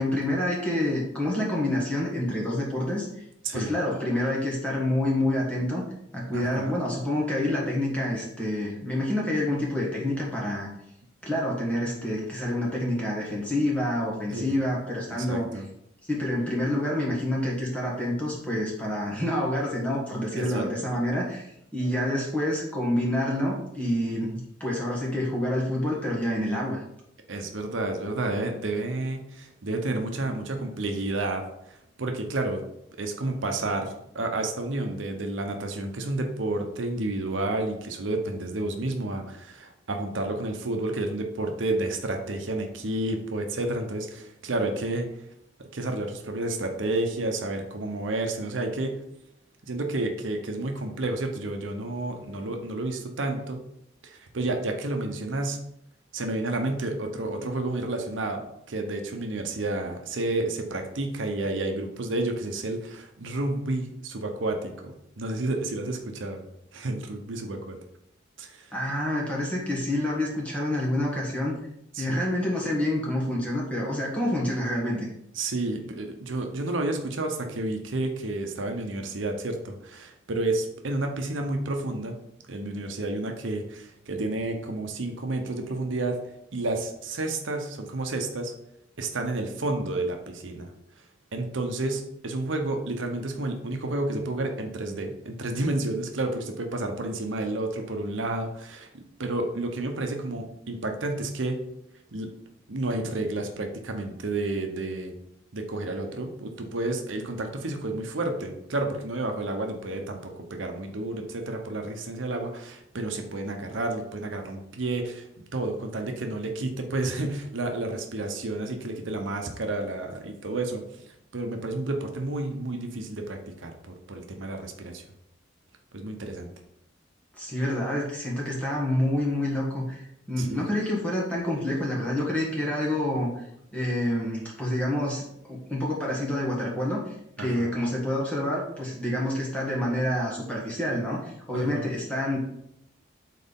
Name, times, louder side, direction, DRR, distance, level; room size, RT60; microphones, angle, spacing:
voice 1, 0.0-3.1 3.5-5.8 6.1-10.7 11.2-15.5 16.1-26.8 68.7-71.6 72.0-75.1 127.3-133.4 133.7-142.4, left 1 dB, 5° left, -4 dB, 1.5 m, -28 dB
voice 2, 6.3-6.7 14.3-14.5 15.2-15.6 20.3-20.7 27.3-32.6 33.0-45.1 45.6-49.0 49.7-53.6 54.0-55.6 56.1-58.4 58.7-66.4 66.7-67.8 68.4-68.7 71.9-72.2 75.3-82.1 82.5-86.2 86.5-88.5 89.0-90.7 91.3-101.6 102.1-102.3 102.7-105.1 105.5-115.3 115.5-120.8 121.3-125.0 125.9-126.5 130.4-130.7 137.4-137.7 141.5-141.9, right 2 dB, 85° right, 4 dB, 0.8 m, -30 dB
4.4 x 4.1 x 5.3 m, 0.78 s
head